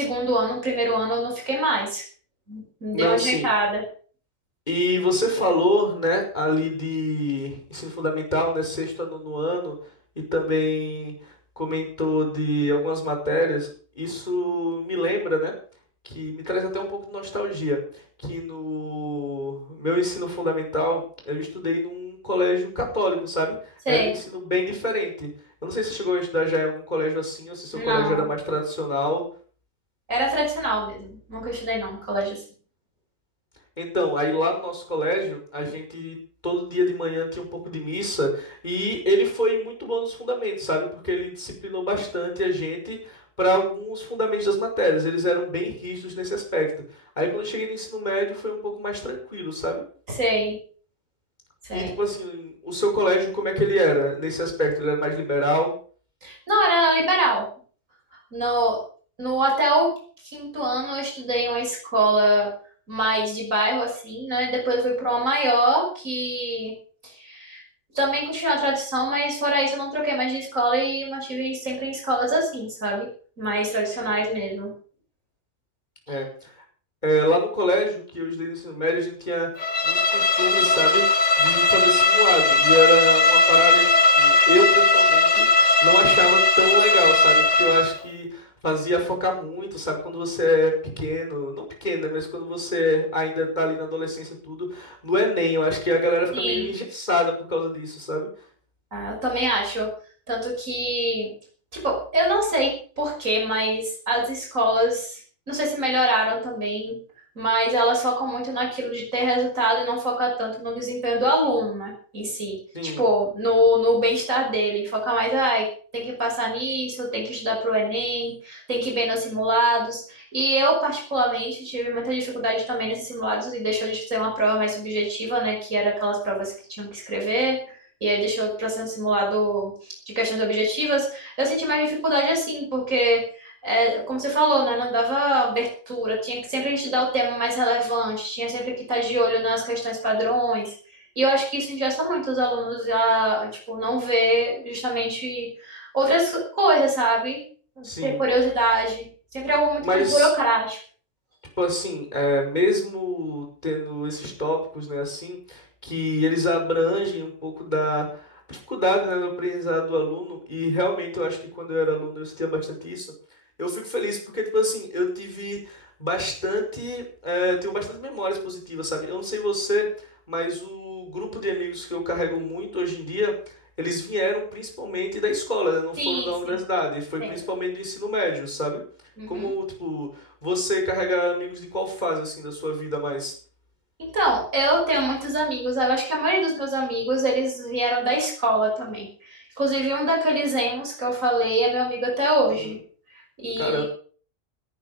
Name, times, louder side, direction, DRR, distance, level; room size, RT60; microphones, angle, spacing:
voice 1, 0.0-2.0 2.5-3.8 23.9-24.2 27.7-28.3 30.1-32.4 50.1-50.6 51.7-51.9 56.2-57.4 58.3-58.8 59.2-59.9 60.3-62.5 62.9-66.7 67.0-67.6 67.9-73.1 73.4-74.7 96.3-96.7 98.9-99.9 100.3-101.3 101.7-105.2 105.5-107.0 107.4-112.6 112.8-115.7 115.9-140.7 141.2-147.4 147.8-150.8 176.0-176.6 177.2-177.4 179.2-179.5 184.0-192.8 193.4-193.8, right 1 dB, 80° right, 0 dB, 6.4 m, -24 dB
voice 2, 2.9-3.5 4.7-9.7 10.3-13.7 14.0-15.5 16.1-23.6 23.9-25.3 25.6-29.2 33.8-36.2 36.4-49.8 51.7-55.7 73.9-74.0 76.1-76.5 77.0-83.8 84.2-98.3 112.7-113.1 147.8-148.2 149.8-150.3 151.6-163.1 163.6-169.9 170.3-173.3 173.8-178.8 179.3-183.3 192.5-192.7 193.6-193.8, left 1 dB, 35° left, 2 dB, 5.6 m, -25 dB
Bowed string instrument, 79.6-88.0, left 3 dB, 65° left, 2.0 m, -17 dB
17.5 x 10.5 x 6.7 m, 0.43 s
omnidirectional pair, 1.3 m